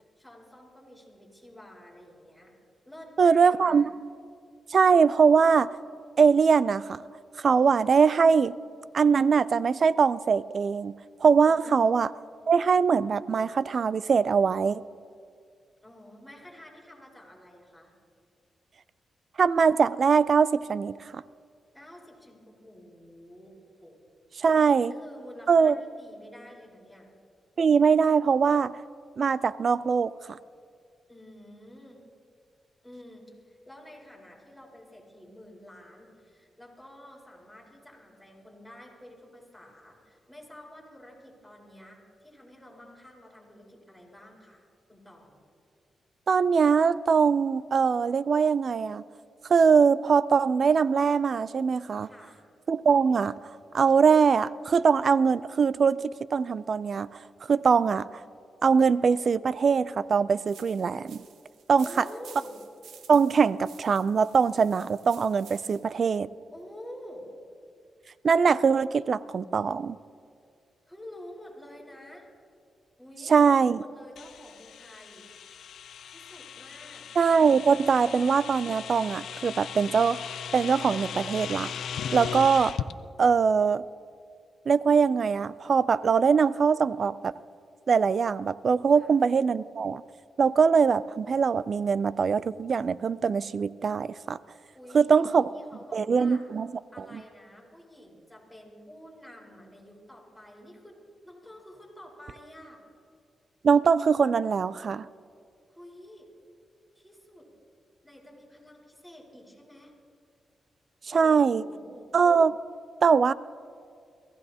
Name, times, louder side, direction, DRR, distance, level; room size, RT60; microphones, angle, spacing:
voice 1, 0.2-2.5 2.9-3.9 11.4-11.8 15.8-17.9 21.7-24.0 24.7-27.1 31.1-32.0 32.8-44.6 44.9-45.4 52.0-52.4 61.7-62.5 66.5-67.3 70.9-72.3 73.0-75.3 76.0-77.0 88.9-89.2 94.7-96.4 96.9-101.0 101.2-102.8 105.7-106.2 106.9-107.5 108.0-109.9 111.1-112.1, left 1 dB, ahead, -3 dB, 4.3 m, -49 dB
voice 2, 3.2-3.9 4.7-5.7 6.2-7.0 7.4-8.5 8.9-10.9 11.2-12.1 12.5-14.8 19.4-21.2 24.4-24.9 25.5-25.8 27.6-28.7 29.2-30.4 46.3-49.0 49.5-52.1 52.7-53.4 53.7-57.1 57.5-58.1 58.6-61.2 61.7-62.0 63.1-66.3 68.2-70.0 73.3-73.8 77.2-80.2 80.5-81.7 82.1-82.8 83.2-83.8 84.7-87.3 87.9-90.0 90.4-94.4 94.9-95.5 95.9-96.7 97.1-97.2 103.6-105.1 111.1-111.6 112.1-112.6 113.0-113.3, right 6 dB, 55° right, 18 dB, 0.4 m, -22 dB
sound 1, 60.4-66.0, right 7 dB, 85° right, 0.8 m, -52 dB
sound 2, 74.2-82.9, left 8 dB, 80° left, 0.4 m, -38 dB
23.0 x 15.5 x 2.8 m, 2.3 s
cardioid pair, 65°, 0 cm